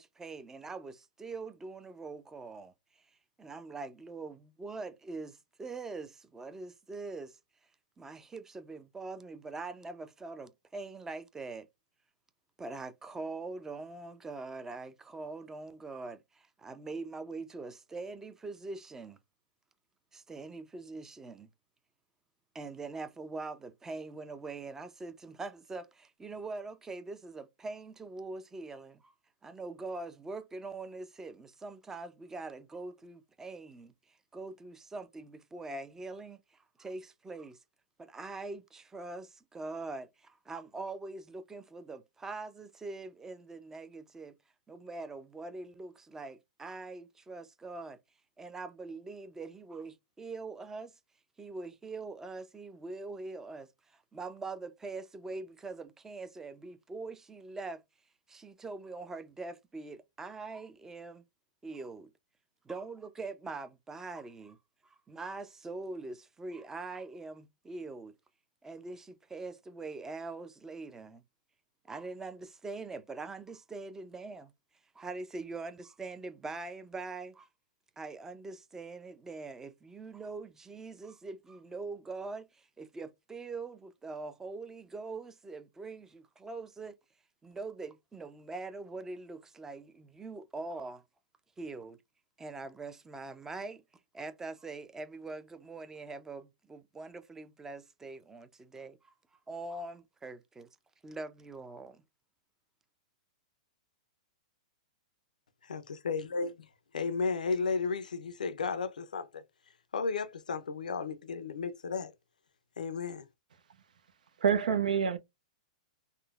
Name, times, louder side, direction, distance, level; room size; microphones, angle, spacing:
voice 1, 0.0-3.0 3.4-7.4 8.0-11.7 12.6-19.2 20.1-21.5 22.5-29.1 29.4-37.6 38.0-44.4 44.7-48.0 48.4-51.0 51.4-57.8 58.3-61.2 61.6-62.1 62.6-64.6 64.8-68.2 68.6-71.2 71.9-74.5 74.9-77.5 78.0-87.0 87.4-91.0 91.6-92.0 92.4-93.8 94.1-99.1 99.5-100.7 101.0-102.0, right 3 dB, 10° right, 0.5 m, -43 dB
voice 2, 105.6-106.5 106.9-109.4 109.9-112.1 112.8-113.3, left 4 dB, 90° left, 0.5 m, -33 dB
voice 3, 114.4-115.2, right 7 dB, 80° right, 0.5 m, -26 dB
3.7 x 2.1 x 2.3 m
hypercardioid pair, 125°, 4 cm